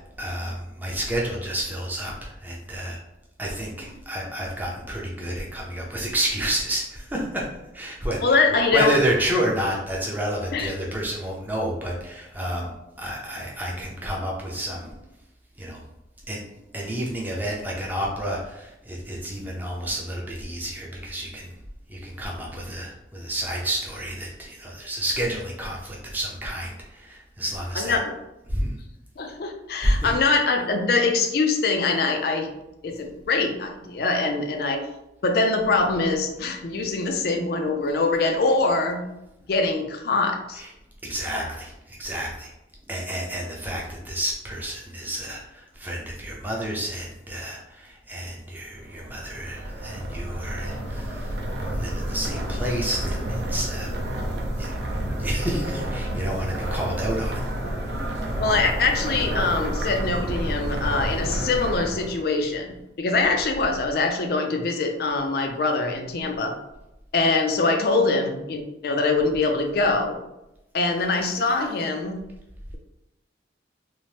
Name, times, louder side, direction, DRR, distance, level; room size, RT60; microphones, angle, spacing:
voice 1, 0.2-3.0 3.4-7.5 7.7-8.2 8.7-12.7 13.0-14.9 15.6-15.8 16.3-16.4 16.7-21.5 21.9-28.0 28.5-28.8 29.8-30.1 32.9-33.1 36.8-36.9 40.6-40.7 41.0-42.5 42.9-53.9 54.6-57.7 58.0-58.1, right 1 dB, 10° right, -3 dB, 0.4 m, -30 dB
voice 2, 8.2-8.9 10.5-10.7 27.8-28.1 29.2-32.5 32.8-34.8 35.2-39.0 39.5-40.6 58.4-66.5 67.1-70.2 70.7-72.2, left 3 dB, 55° left, 5 dB, 0.4 m, -23 dB
sound 1, 48.8-62.3, right 1 dB, 65° right, 0.5 m, -29 dB
2.8 x 2.0 x 3.1 m, 0.90 s
head